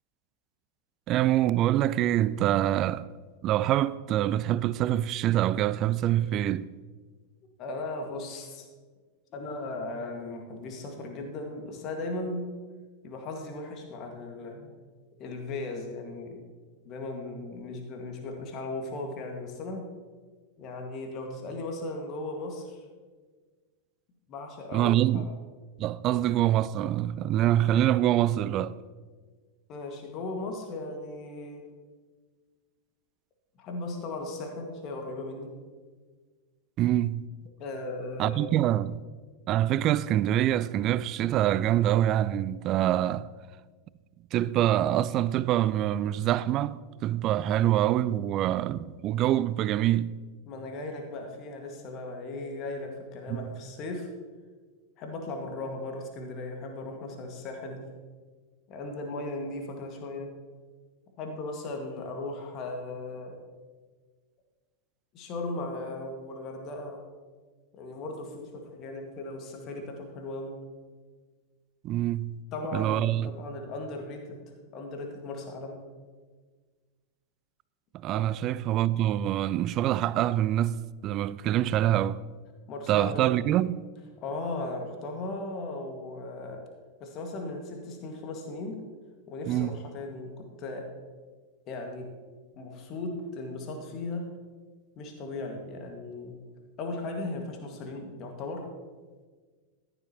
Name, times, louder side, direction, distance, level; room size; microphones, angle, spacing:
voice 1, 1.1-3.1 3.4-6.7 24.7-25.3 25.8-28.7 36.8-37.2 38.2-39.0 39.5-43.3 44.3-50.1 53.3-53.5 71.8-72.4 72.7-73.4 77.9-82.2 82.9-83.8 89.5-89.8, right 12 dB, 35° right, 0.3 m, -25 dB
voice 2, 7.6-8.7 9.3-12.5 13.0-14.7 15.2-16.4 16.9-19.9 20.6-22.8 24.3-25.3 29.7-31.6 33.6-35.5 37.6-38.6 50.5-54.1 55.0-57.8 58.7-60.3 61.2-63.4 65.1-67.0 67.7-70.5 72.5-74.4 74.7-75.8 78.1-78.2 82.7-83.7 84.2-86.6 87.0-88.8 89.3-90.9 91.7-92.1 92.5-94.3 95.0-96.3 96.8-98.6, left 2 dB, 35° left, 1.9 m, -37 dB
14.5 x 11.0 x 3.0 m
figure-of-eight pair, 90°, 0 cm